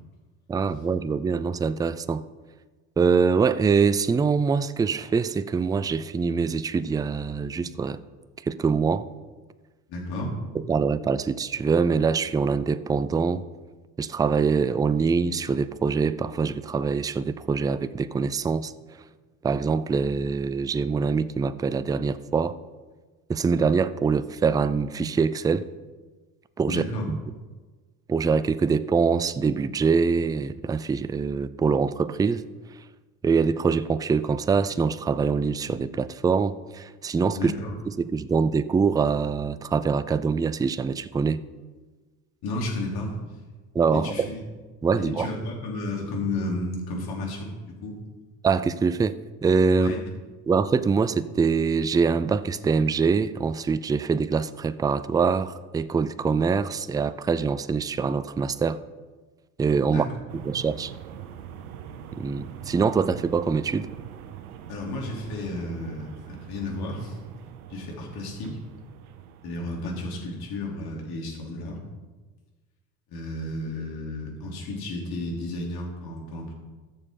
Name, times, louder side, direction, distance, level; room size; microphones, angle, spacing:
voice 1, 0.5-2.2 3.0-8.0 8.5-9.1 10.5-13.4 14.0-18.7 19.4-22.6 23.3-25.7 26.6-27.2 28.1-32.4 33.2-37.5 37.9-41.4 43.7-44.3 44.8-45.3 48.4-50.0 50.5-58.8 59.6-60.1 60.3-60.9 62.1-63.9, right 5 dB, 10° right, 0.3 m, -24 dB
voice 2, 9.9-10.3 26.7-27.1 37.3-37.7 42.4-43.1 43.9-44.4 44.9-47.9 49.7-50.0 59.8-60.1 64.7-67.2 67.7-68.6 69.4-71.8 73.1-76.5, left 2 dB, 60° left, 3.4 m, -32 dB
sound 1, 60.3-71.2, right 9 dB, 90° right, 0.8 m, -43 dB
14.0 x 7.0 x 3.8 m
hypercardioid pair, 75°, 42 cm